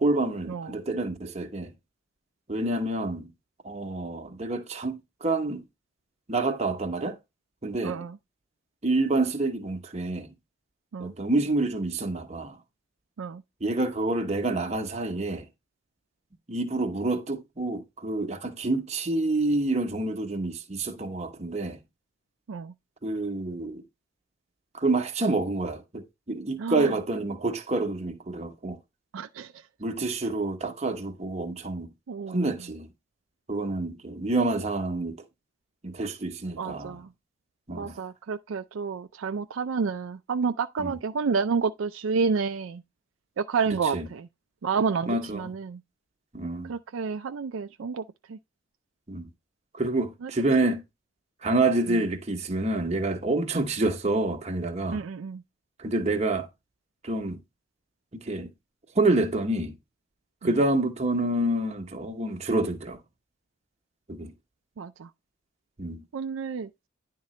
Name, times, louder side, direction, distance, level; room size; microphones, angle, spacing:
voice 1, 0.0-1.7 2.5-3.3 3.6-5.6 6.3-7.2 7.6-8.1 8.8-10.3 11.0-12.6 13.6-15.4 16.5-21.8 23.0-23.8 24.7-28.8 29.8-31.9 32.3-32.9 33.5-35.2 35.8-37.0 37.7-38.0 40.8-41.0 43.9-44.1 45.1-45.5 46.3-46.7 49.1-49.3 49.7-50.8 51.4-55.0 55.8-56.5 57.0-57.4 58.1-58.5 58.9-59.7 60.4-63.0 64.1-64.3 65.8-66.0, right 2 dB, 35° right, 1.1 m, -28 dB
voice 2, 7.8-8.2 10.9-11.1 13.2-13.4 22.5-22.7 26.6-26.9 29.1-29.5 32.1-32.5 36.6-37.1 37.8-42.8 43.4-44.3 44.6-45.8 46.7-48.0 48.3-48.4 50.2-50.3 51.9-52.0 54.9-55.4 60.4-60.5 64.8-65.1 66.1-66.7, right 5 dB, 75° right, 0.4 m, -30 dB
10.5 x 3.8 x 3.2 m
head